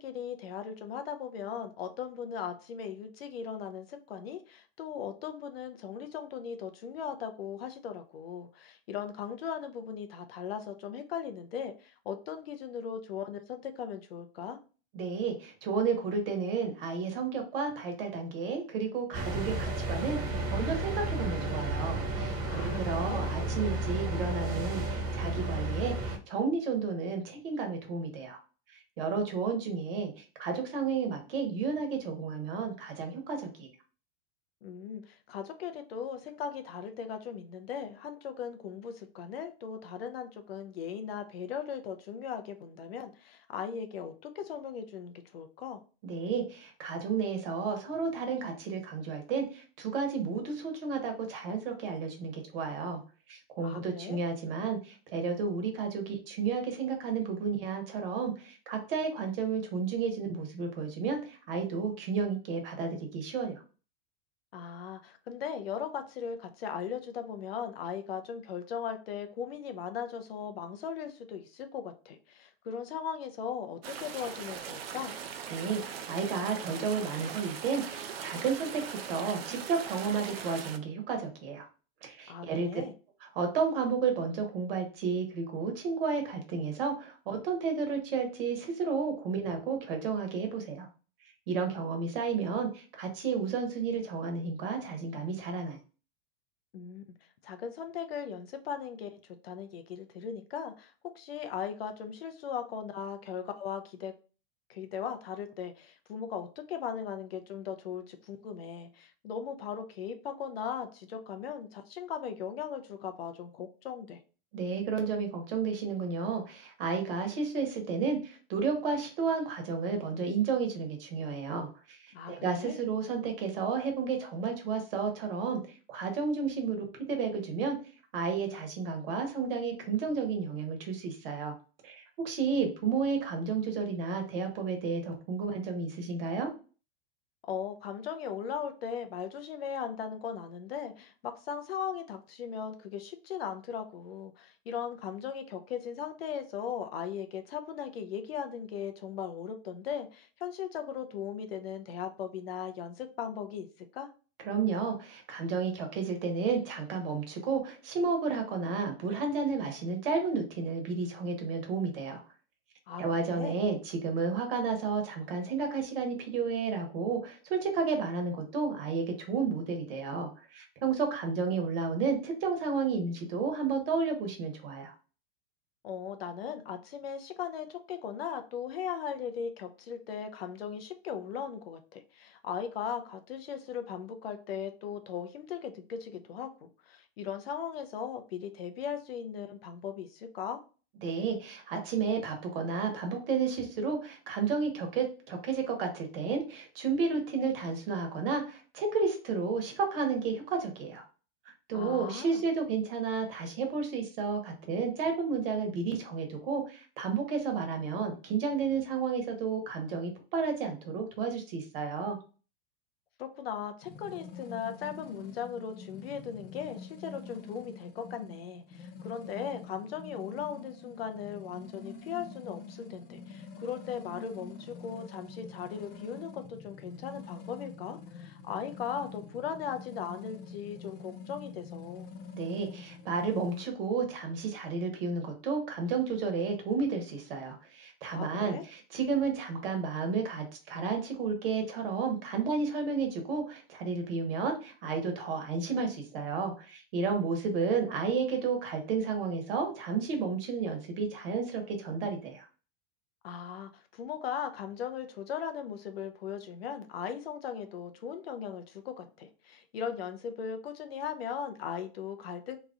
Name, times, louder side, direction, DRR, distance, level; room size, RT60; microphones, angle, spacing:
voice 1, 0.0-14.6 22.5-23.3 34.6-45.8 53.6-54.2 64.5-75.1 82.3-82.9 96.7-97.0 97.4-99.1 99.4-104.1 104.7-114.2 122.1-122.8 137.4-153.7 153.9-154.1 162.9-163.6 175.8-190.6 201.7-202.4 213.2-232.1 238.1-238.6 253.2-262.6, left 8 dB, 75° left, 8 dB, 0.7 m, -38 dB
voice 2, 14.9-28.4 29.0-33.7 46.0-53.0 53.3-63.6 75.5-78.8 79.1-81.7 82.0-82.8 83.2-90.9 91.5-95.8 114.5-125.6 125.9-127.8 128.1-131.5 131.8-136.5 154.4-162.2 163.0-174.9 191.0-201.0 201.7-212.2 232.3-252.5, right 5 dB, 65° right, 4 dB, 1.2 m, -32 dB
sound 1, 19.1-26.2, right 2 dB, 30° right, 1.5 m, -32 dB
sound 2, 73.8-80.8, right 8 dB, 85° right, 0.6 m, -41 dB
sound 3, 213.8-233.7, left 5 dB, 35° left, 0.5 m, -46 dB
3.0 x 2.4 x 3.7 m, 0.35 s
hypercardioid pair, 115°, 30 cm